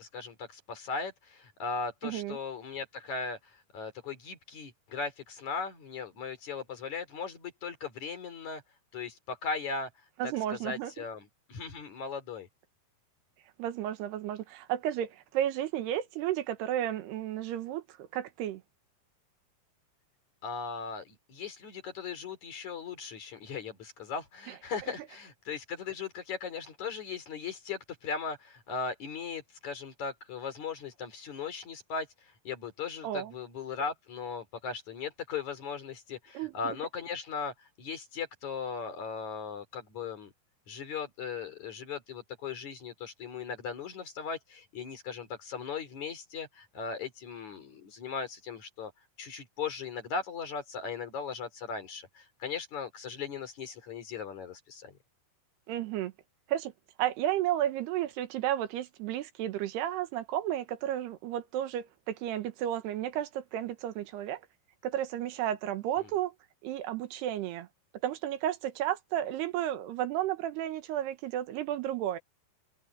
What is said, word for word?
скажем так, спасает. А, то, Мгм. что у меня такая, э, такой гибкий график сна, мне мое тело позволяет, может быть, только временно, то есть пока я, так Возможно. сказать, э, молодой. Возможно, возможно. А скажи, в твоей жизни есть люди, которые, м, живут как ты? А, и есть люди, которые живут еще лучше, чем я, я бы сказал. То есть, которые живут, как я, конечно, тоже есть, но есть те, кто прямо, а, имеет, скажем так, возможность там всю ночь не спать. Я бы тоже так О. бы был рад, но пока что нет такой возможности. А, но, конечно, есть те, кто, а, как бы, м, живет, э, живет и вот такой жизнью, то, что ему иногда нужно вставать, и они, скажем так, со мной вместе, а, этим занимаются тем, что чуть-чуть позже иногда-то ложатся, а иногда ложатся раньше. Конечно, к сожалению, у нас не синхронизированное расписание. Мгм. Хорошо. А я имела в виду, если у тебя вот есть близкие друзья, знакомые, которые ж вот тоже такие амбициозные. Мне кажется, ты амбициозный человек, который совмещает М. работу и обучение. Потому что, мне кажется, часто либо в одно направление человек идет, либо в другое.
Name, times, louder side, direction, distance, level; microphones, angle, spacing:
voice 1, 0.0-8.6 8.9-9.9 10.2-12.5 20.4-32.1 32.4-40.3 40.7-48.9 49.2-54.9 66.0-66.1, left 5 dB, 50° left, 4.4 m, -38 dB
voice 2, 2.0-2.4 10.2-10.9 13.6-17.8 18.1-18.6 24.5-24.6 33.0-33.3 36.3-36.8 55.7-56.1 56.5-56.7 57.0-64.4 64.8-66.3 66.6-67.7 68.0-72.2, right 12 dB, 85° right, 3.3 m, -32 dB
omnidirectional pair, 4.6 m